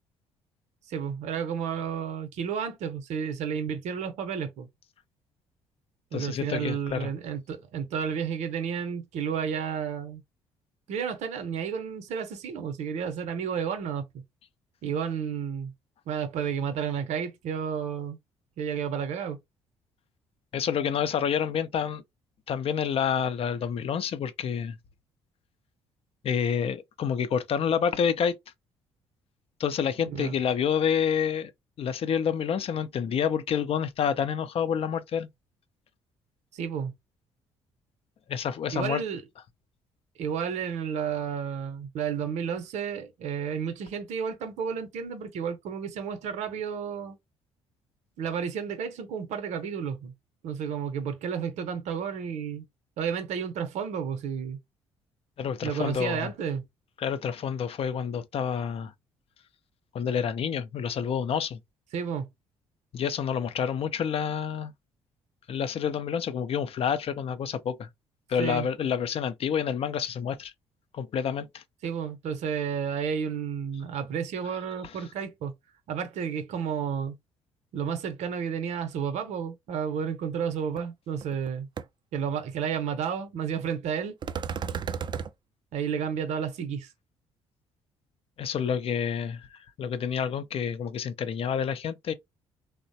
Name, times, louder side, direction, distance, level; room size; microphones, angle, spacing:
voice 1, 0.9-4.7 6.1-10.2 10.9-14.2 14.8-15.7 16.1-18.2 18.6-19.4 30.0-30.3 36.5-36.9 38.7-39.2 40.2-47.2 48.2-50.1 50.4-52.6 53.0-54.6 55.6-56.7 61.9-62.3 68.4-68.7 71.8-75.5 75.9-77.1 77.7-81.7 82.1-84.2 85.7-86.9, right 7 dB, 65° right, 0.8 m, -31 dB
voice 2, 6.1-7.1 20.5-22.0 22.5-24.8 26.2-28.4 29.6-31.5 31.8-35.3 38.3-39.0 55.4-56.3 57.0-58.9 59.9-61.6 62.9-64.7 65.5-67.9 68.3-70.5 70.9-71.6 88.4-92.1, left 7 dB, 50° left, 0.5 m, -28 dB
sound 1, 80.8-80.9 81.2-81.5 81.8-81.9 84.2-85.3, right 7 dB, 40° right, 0.4 m, -32 dB
3.1 x 2.1 x 2.6 m
hypercardioid pair, 50°, 13 cm